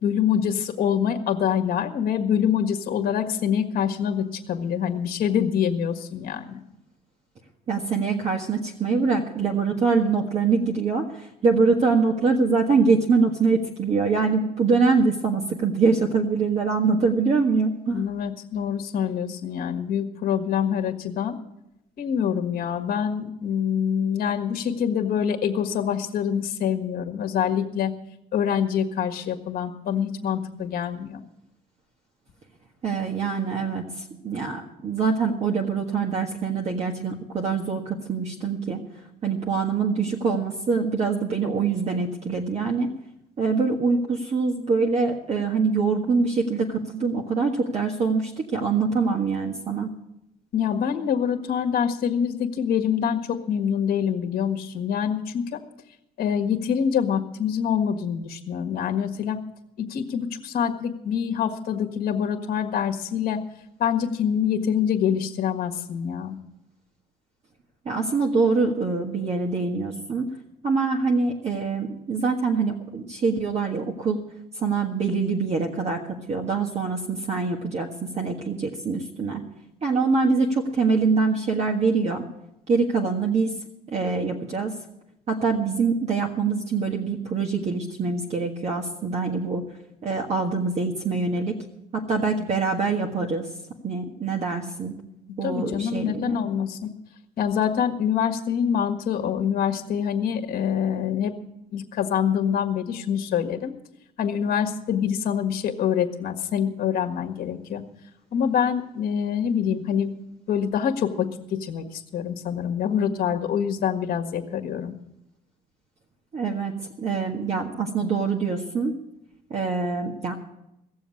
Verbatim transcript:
bölüm hocası olmaya adaylar ve bölüm hocası olarak seneye karşına da çıkabilir. Hani bir şey de diyemiyorsun yani. Ya seneye karşına çıkmayı bırak. Laboratuvar notlarını giriyor. Laboratuvar notları da zaten geçme notunu etkiliyor. Yani bu dönemde sana sıkıntı yaşatabilirler. Anlatabiliyor muyum? Evet, doğru söylüyorsun yani. Büyük problem her açıdan. Bilmiyorum ya. Ben hmm, yani bu şekilde böyle ego savaşlarını sevmiyorum. Özellikle öğrenciye karşı yapılan bana hiç mantıklı gelmiyor. Ee, yani evet ya zaten o laboratuvar derslerine de gerçekten o kadar zor katılmıştım ki hani puanımın düşük olması biraz da beni o yüzden etkiledi. Yani e, böyle uykusuz böyle e, hani yorgun bir şekilde katıldığım o kadar çok ders olmuştu ki anlatamam yani sana. Ya ben laboratuvar derslerimizdeki verimden çok memnun değilim biliyor musun? Yani çünkü e, yeterince vaktimizin olmadığını düşünüyorum. Yani mesela iki iki buçuk saatlik bir haftadaki laboratuvar dersiyle bence kendini yeterince geliştiremezsin ya. Ya aslında doğru e, bir yere değiniyorsun. Ama hani e, zaten hani şey diyorlar ya okul sana belirli bir yere kadar katıyor. Daha sonrasını sen yapacaksın, sen ekleyeceksin üstüne. Yani onlar bize çok temelinden bir şeyler veriyor. Geri kalanını biz e, yapacağız. Hatta bizim de yapmamız için böyle bir proje geliştirmemiz gerekiyor aslında. Hani bu e, aldığımız eğitime yönelik. Hatta belki beraber yaparız. Hani ne dersin Tabii bu canım neden şeyleri? olmasın? Ya zaten üniversitenin mantığı o. Üniversiteyi hani e, hep ilk kazandığımdan beri şunu söylerim. Hani üniversitede biri sana bir şey öğretmez. Senin öğrenmen gerekiyor. Ama ben e, ne bileyim hani böyle daha çok vakit geçirmek istiyorum sanırım laboratuvarda. O yüzden biraz yakarıyorum. Evet, e, ya aslında doğru diyorsun. E, ya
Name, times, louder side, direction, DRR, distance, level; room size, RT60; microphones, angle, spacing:
voice 1, 0.0-6.6 17.9-21.4 22.0-27.9 28.3-31.2 50.5-55.6 56.2-59.4 59.8-63.4 63.8-66.3 95.4-96.9 97.4-101.3 101.7-103.7 104.2-107.8 108.3-110.1 110.5-114.9, left 8 dB, 60° left, 4 dB, 1.6 m, -25 dB
voice 2, 7.7-18.0 32.8-38.8 39.2-42.9 43.4-49.9 67.8-70.3 70.6-74.2 74.6-76.0 76.3-77.9 78.1-79.4 79.8-82.2 82.7-83.5 83.9-84.7 85.3-89.6 90.0-91.5 91.9-93.5 93.8-94.9 95.4-96.4 116.3-118.9 119.5-120.3, right 4 dB, 40° right, 1 dB, 1.6 m, -24 dB
17.0 x 7.3 x 8.4 m, 0.85 s
cardioid pair, 110°, 17 cm